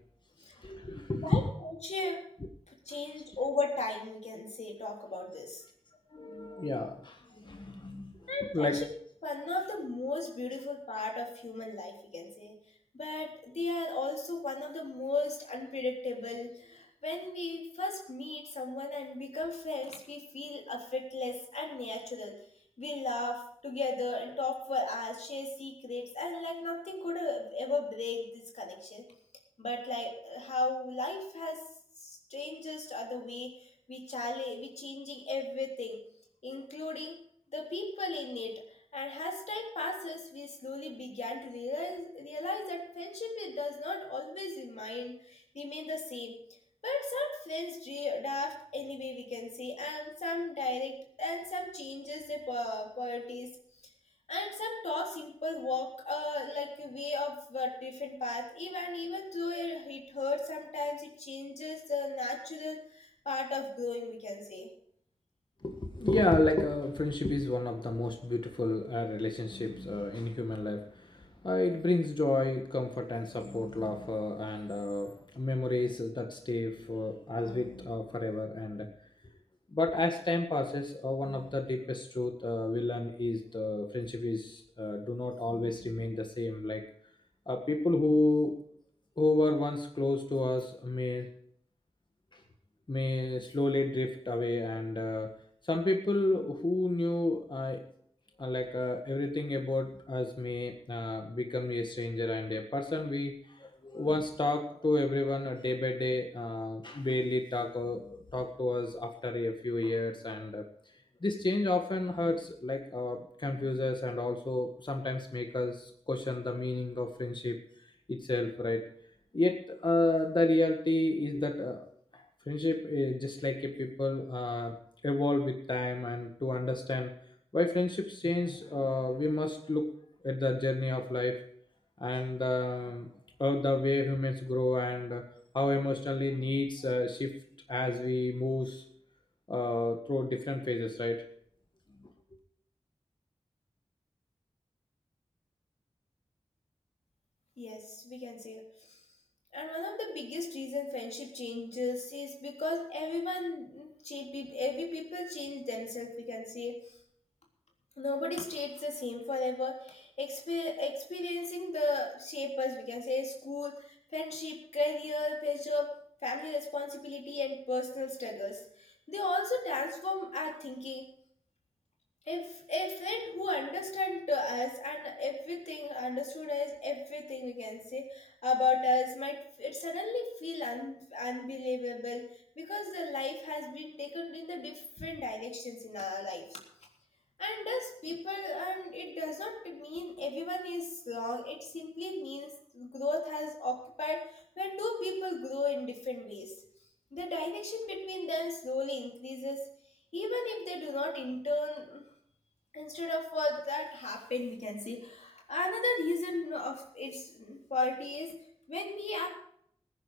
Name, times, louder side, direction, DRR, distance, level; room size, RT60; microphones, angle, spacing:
voice 1, 0.6-1.4 6.1-8.1 8.5-8.8 65.6-71.2 71.4-78.9 79.7-86.8 87.5-88.5 89.2-91.3 92.9-95.3 95.7-97.8 98.4-103.3 103.6-110.6 111.2-117.6 118.1-118.8 119.3-121.8 122.1-124.7 125.0-127.1 127.5-129.9 130.2-131.3 132.0-133.1 133.4-135.2 135.5-137.3 137.7-138.8 139.5-141.2, left 2 dB, 45° left, 4 dB, 1.7 m, -31 dB
voice 2, 1.2-2.2 2.7-5.6 8.3-8.9 9.2-12.5 12.9-22.3 22.8-29.0 29.6-31.6 32.0-36.0 36.4-37.2 37.5-46.4 46.8-53.5 54.3-64.7 147.6-148.6 148.9-149.0 149.5-157.0 158.0-165.9 166.2-171.0 172.3-186.6 187.4-196.5 197.1-199.6 200.1-202.0 202.7-208.3 208.7-209.3, left 2 dB, 90° left, 1 dB, 3.5 m, -36 dB
19.0 x 10.0 x 4.9 m, 0.65 s
wide cardioid pair, 60°, 11 cm